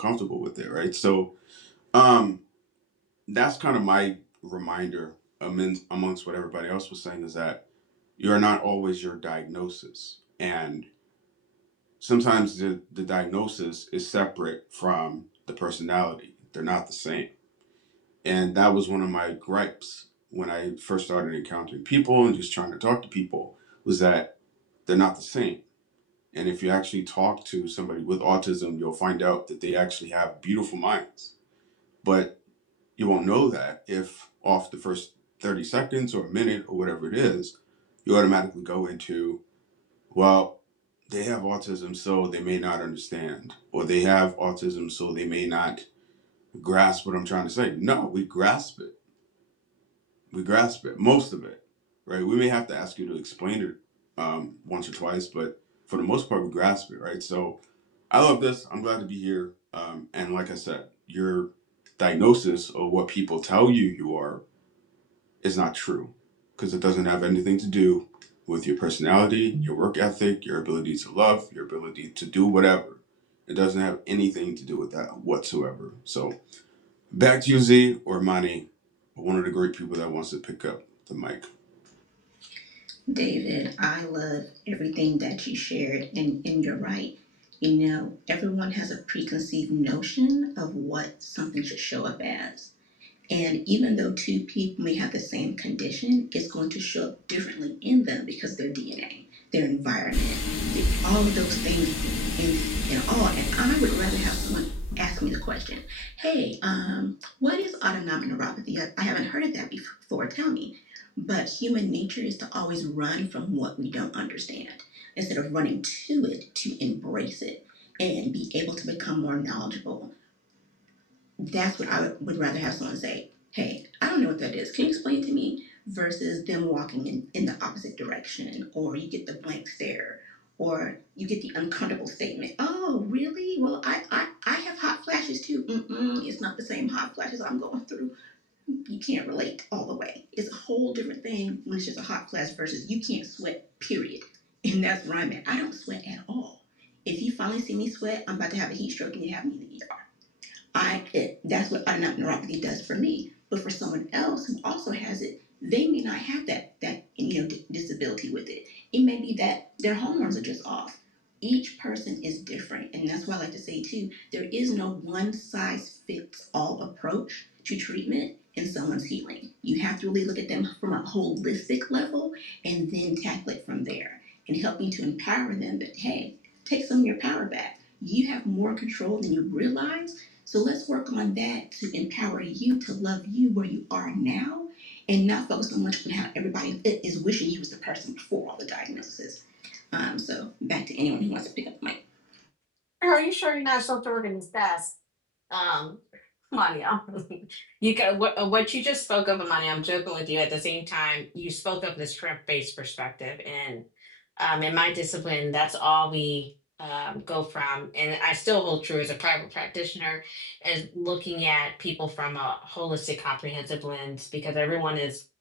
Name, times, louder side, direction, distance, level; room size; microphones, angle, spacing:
voice 1, 0.0-1.7 1.9-2.4 3.3-4.1 4.4-5.1 5.4-7.5 8.2-10.1 10.4-10.8 12.0-15.2 15.6-16.3 16.5-17.2 18.2-20.0 20.3-23.5 23.9-24.2 24.9-25.6 26.3-31.3 32.0-32.3 33.0-35.1 35.4-37.5 38.1-39.4 40.1-40.5 41.1-43.4 43.7-45.7 46.5-48.9 50.3-51.5 52.1-53.7 54.2-55.5 55.9-57.5 58.1-59.5 59.7-60.8 61.1-61.5 62.0-64.4 65.4-66.1 66.6-68.0 68.5-72.9 73.5-76.3 77.1-78.6 79.2-80.8 81.1-81.4, right 4 dB, 65° right, 0.3 m, -25 dB
voice 2, 82.4-82.8 83.1-87.1 87.6-92.7 93.0-100.4 100.6-104.7 105.0-107.1 107.4-117.6 118.0-120.1 121.4-123.2 123.5-138.3 138.7-144.2 144.6-146.5 147.1-150.0 150.4-155.3 155.6-161.0 161.4-176.3 176.7-177.7 178.0-192.0, left 1 dB, 35° right, 0.8 m, -29 dB
sound 1, 100.1-106.1, left 2 dB, 75° left, 0.5 m, -28 dB
voice 3, 193.0-194.8 195.5-196.0 196.5-197.2 197.5-206.5 206.8-215.2, left 1 dB, 15° left, 0.5 m, -27 dB
2.6 x 2.4 x 2.2 m
head